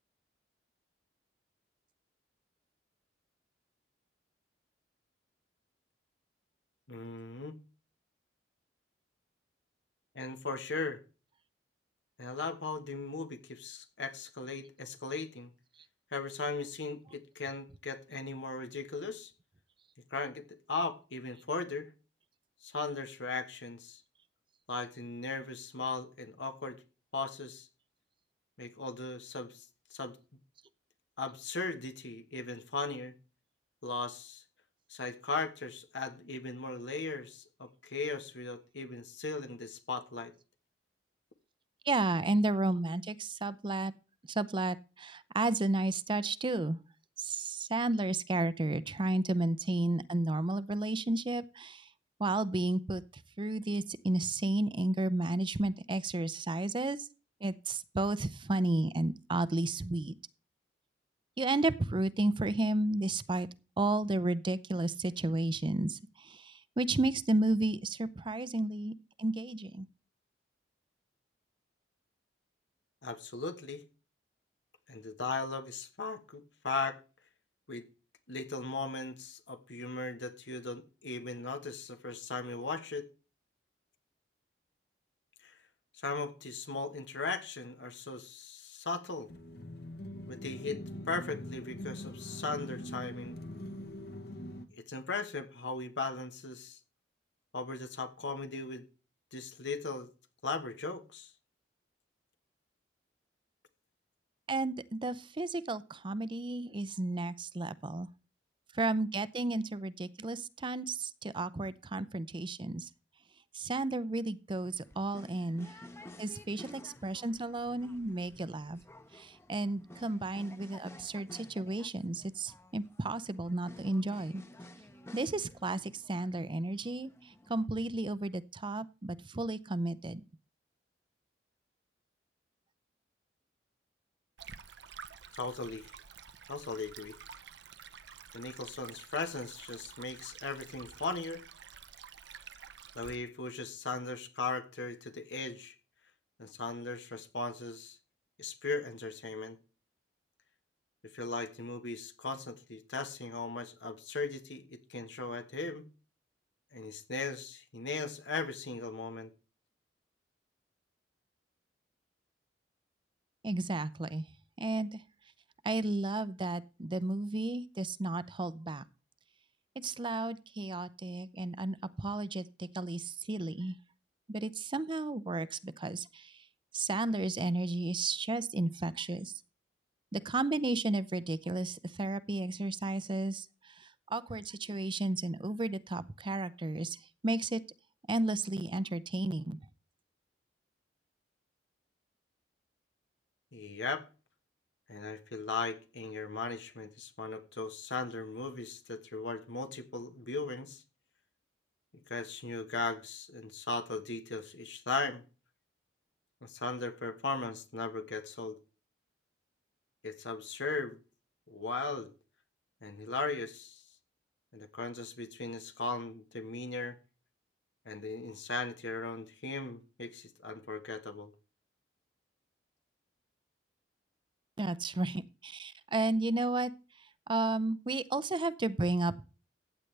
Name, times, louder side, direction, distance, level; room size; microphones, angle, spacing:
voice 1, 6.9-7.6 10.1-11.0 12.2-15.5 16.1-19.3 20.1-21.9 22.6-24.0 24.7-26.8 27.1-27.7 28.6-29.7 29.9-30.2 31.2-33.1 33.8-34.4 34.9-40.3 73.0-73.8 74.9-77.0 77.7-77.9 78.3-83.1 85.4-85.6 86.0-89.3 90.3-90.8 91.1-93.4 94.7-96.8 97.5-98.9 99.3-100.1 100.4-101.3 135.3-135.9 136.5-137.2 138.3-141.4 142.9-145.7 146.4-148.0 148.4-149.6 151.1-155.9 156.7-159.3 193.5-194.0 194.9-200.8 202.1-205.2 206.4-208.6 210.0-211.0 211.5-212.1 212.8-213.8 214.5-217.0 217.8-221.3, left 3 dB, 85° left, 1.3 m, -38 dB
voice 2, 41.9-43.9 44.3-46.8 47.2-51.9 52.2-53.0 53.4-57.1 57.4-60.1 61.4-63.5 63.8-69.9 104.5-108.1 108.7-112.9 113.5-115.7 116.2-118.8 119.1-124.4 125.1-127.1 127.5-130.2 163.4-164.2 164.6-165.0 165.6-168.8 169.8-173.8 174.3-176.3 176.7-179.3 180.1-183.5 183.8-187.0 187.2-187.6 188.1-189.6 224.6-226.7 227.3-229.2, right 2 dB, 30° right, 0.5 m, -33 dB
sound 1, 89.3-94.7, left 1 dB, 60° left, 1.1 m, -43 dB
sound 2, 114.6-127.7, left 1 dB, 15° left, 0.8 m, -53 dB
Stream, 134.4-143.2, right 7 dB, 70° right, 0.7 m, -50 dB
15.0 x 9.0 x 3.3 m
head